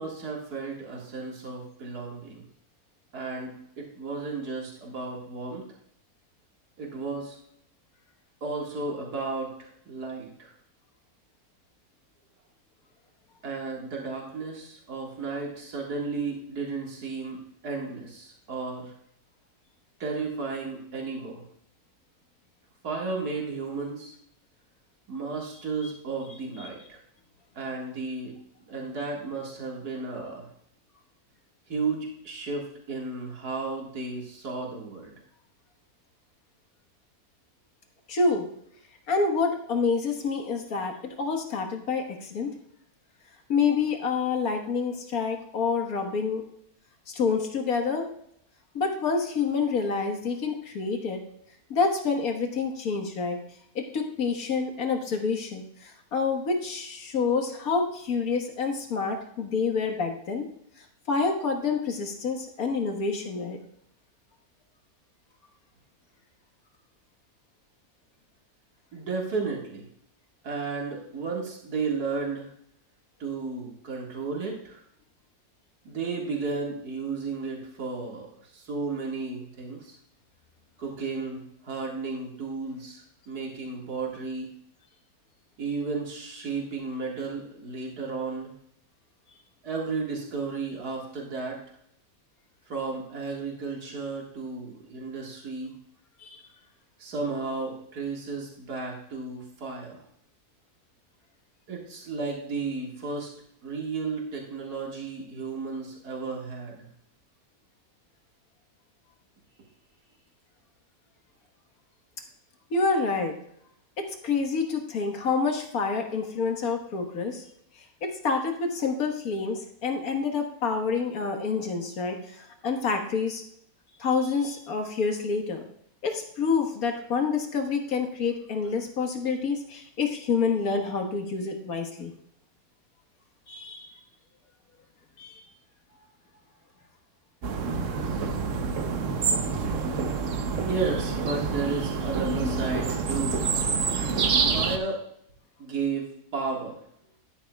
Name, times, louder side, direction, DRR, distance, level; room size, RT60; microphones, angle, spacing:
voice 1, 0.0-2.5 3.1-5.6 6.8-7.4 8.4-10.5 13.4-18.9 20.0-21.4 22.8-24.1 25.1-27.0 27.5-28.3 28.7-30.5 31.7-35.1 68.9-69.9 70.4-72.5 73.2-74.8 75.8-80.0 80.8-84.5 85.6-88.5 89.6-91.6 92.7-95.8 97.0-100.0 101.7-103.3 103.6-106.9 140.6-143.5 144.5-145.1 145.6-146.8, right 4 dB, 75° right, -1 dB, 2.4 m, -33 dB
voice 2, 38.1-38.5 39.1-42.5 43.5-46.4 47.1-48.1 48.8-51.2 51.7-53.4 53.8-60.5 60.8-63.6 96.2-96.4 112.7-113.3 114.0-117.4 118.0-123.4 124.0-125.6 126.0-132.1 133.5-133.9 135.2-135.4 143.9-144.1, left 4 dB, 65° left, 4 dB, 1.8 m, -28 dB
sound 1, 137.4-144.8, right 5 dB, 60° right, 1.1 m, -27 dB
12.0 x 10.5 x 2.3 m, 0.71 s
omnidirectional pair, 1.7 m